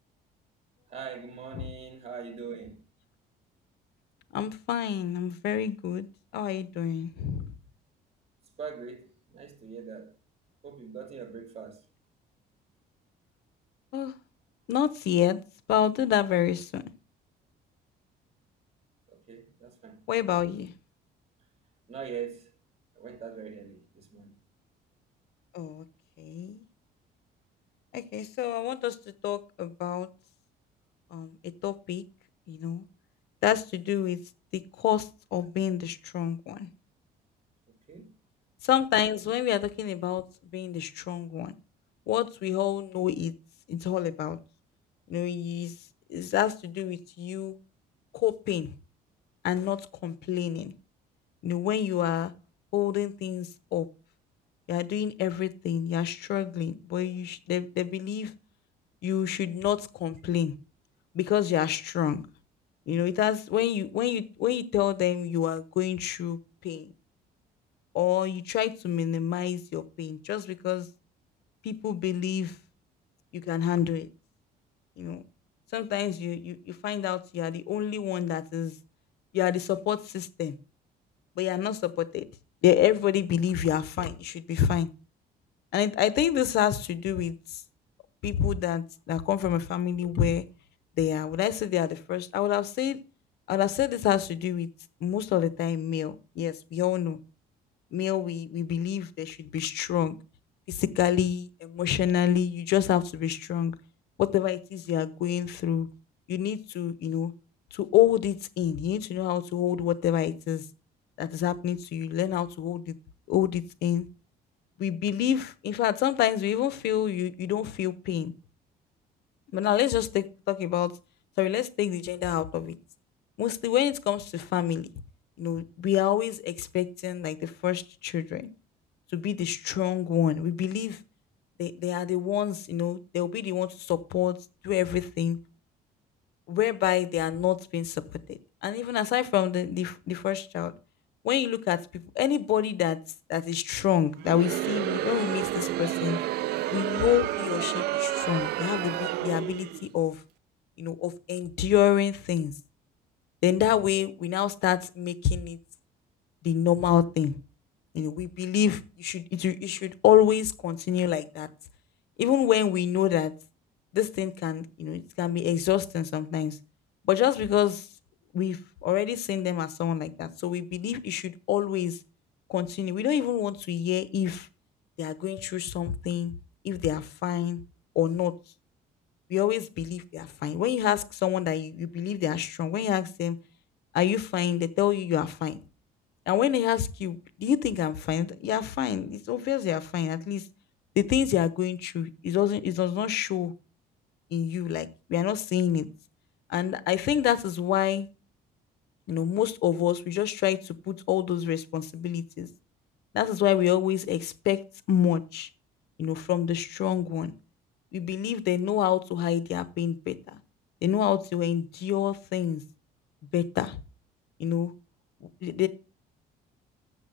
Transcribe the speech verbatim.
Hi, good morning. How are you doing? I'm fine. I'm very good. How are you doing? Super great. Nice to hear that. Hope you've gotten your breakfast. Oh, not yet, but I'll do that very soon. Okay, that's fine. What about you? Not yet. I went out very early this morning. Okay. Okay, so I want us to talk about um a topic, you know, that's to do with the cost of being the strong one. Okay. Sometimes when we are talking about being the strong one, what we all know it's it's all about, you know, is it has to do with you coping and not complaining. You know, when you are holding things up, you are doing everything, you are struggling, but you sh- they, they believe you should not complain because you are strong. You know, it has when you when you when you tell them you are going through pain or you try to minimize your pain just because people believe you can handle it. You know, sometimes you you, you find out you are the only one that is you are the support system, but you are not supported. They, everybody believe you are fine. You should be fine. And it, I think this has to do with people that that come from a family where they are. Would I say they are the first? I would have said I would have said this has to do with most of the time male. Yes, we all know male. We we believe they should be strong, physically, emotionally. You just have to be strong. Whatever it is you are going through, you need to you know to hold it in. You need to know how to hold whatever it is that is happening to you. Learn how to hold it hold it in. We believe, in fact, sometimes we even feel you you don't feel pain. But now let's just take talk about sorry, let's take the gender out of it. Mostly when it comes to family, you know, we are always expecting like the first children to be the strong one. We believe they, they are the ones, you know, they'll be the ones to support, do everything, whereby they are not being supported. And even aside from the, the, the first child, when you look at people, anybody that that is strong, that we see when we meet this person, we know he or she is strong. They have the, abi- the ability of, you know, of enduring things. Then that way we now start making it the normal thing. You know, we believe you should it, should- it should always continue like that, even when we know that this thing can you know it can be exhausting sometimes. But just because we've already seen them as someone like that, so we believe it should always continue. We don't even want to hear if they are going through something, if they are fine or not. We always believe they are fine. When you ask someone that you, you believe they are strong, when you ask them, "Are you fine?" They tell you you are fine. And when they ask you, "Do you think I'm fine?" You are fine. It's obvious you are fine. At least the things you are going through, it doesn't it does not show in you. Like we are not seeing it. And I think that is why, you know, most of us we just try to put all those responsibilities. That is why we always expect much, you know, from the strong one. We believe they know how to hide their pain better. They know how to endure things better. You know, they,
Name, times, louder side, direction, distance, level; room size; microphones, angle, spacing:
voice 1, 0.9-2.8 8.6-9.1 9.3-10.1 10.6-11.8 19.1-20.0 21.9-22.4 23.0-24.4 37.9-38.1, right 6 dB, 40° right, 3.2 m, -41 dB
voice 2, 4.3-6.1 6.3-7.5 13.9-14.1 14.7-15.4 15.7-16.8 20.1-20.7 25.5-25.8 26.2-26.6 27.9-30.1 31.1-31.3 31.6-32.0 32.5-32.8 33.4-34.2 34.5-36.7 38.6-40.2 40.5-41.5 42.1-43.3 43.7-44.4 45.1-45.7 46.1-47.6 48.1-48.7 49.4-50.7 51.4-52.3 52.7-53.9 54.7-58.3 59.0-60.5 61.1-62.2 62.9-66.4 66.6-66.9 67.9-70.9 71.6-72.5 73.3-74.1 75.0-75.2 75.7-78.7 79.3-80.5 81.4-82.2 82.6-84.9 85.7-87.4 88.2-90.4 91.0-93.0 93.5-94.7 95.0-97.2 97.9-100.2 100.7-103.7 104.2-105.9 106.3-107.3 107.7-110.6 111.2-112.9 113.3-114.1 114.8-118.3 119.5-120.9 121.4-122.8 123.4-124.9 125.4-128.5 129.1-131.0 131.6-134.4 134.6-135.4 136.5-138.0 138.3-140.7 141.2-143.0 143.3-146.2 146.7-150.2 150.8-152.5 153.4-155.6 156.4-157.3 157.9-161.5 162.2-163.3 163.9-166.6 167.0-167.9 168.3-172.0 172.5-174.5 175.0-176.3 176.6-177.6 178.0-178.3 179.3-183.4 183.9-185.6 186.3-190.4 191.0-193.5 194.3-195.9 196.5-198.1 199.1-202.5 203.1-204.6 204.9-205.5 206.0-207.3 207.9-210.1 210.8-212.6 213.3-213.8 214.4-214.7 215.4-215.7, left 11 dB, 75° left, 1.0 m, -27 dB
Crowd, 144.2-149.9, right 16 dB, 70° right, 0.4 m, -30 dB
7.1 x 6.9 x 7.8 m
cardioid pair, 110°, 17 cm